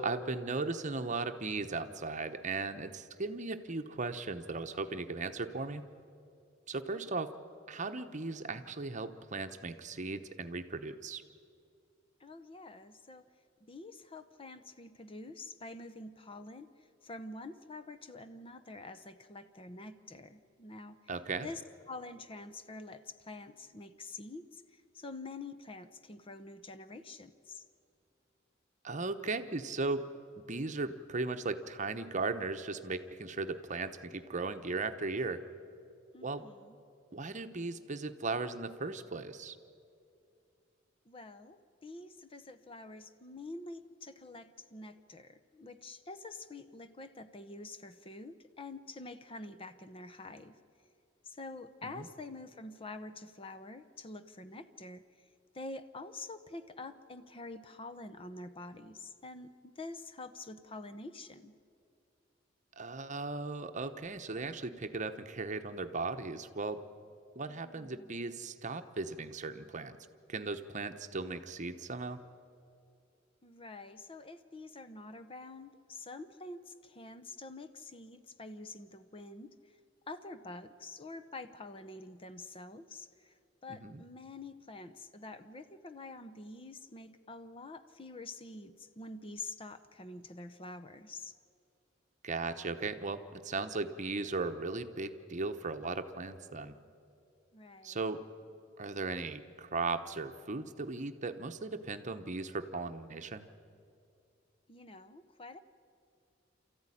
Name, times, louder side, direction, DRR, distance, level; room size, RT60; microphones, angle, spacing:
voice 1, 0.0-5.8 6.7-7.3 7.7-11.2 21.1-21.5 28.8-30.1 30.5-35.4 36.2-36.4 37.1-39.6 51.8-52.1 62.8-66.8 67.4-70.0 70.3-72.2 83.7-84.0 92.2-96.8 97.8-98.2 98.8-103.5, right 3 dB, 40° right, 8 dB, 0.9 m, -37 dB
voice 2, 12.2-13.2 13.6-21.0 21.4-21.6 21.9-27.6 36.1-36.8 41.1-50.6 51.2-55.0 55.5-61.5 67.5-68.1 73.4-79.8 80.1-83.3 83.6-91.3 97.5-98.0 104.7-105.6, left 2 dB, 30° left, 10 dB, 0.8 m, -47 dB
28.0 x 14.5 x 9.9 m, 2.5 s
head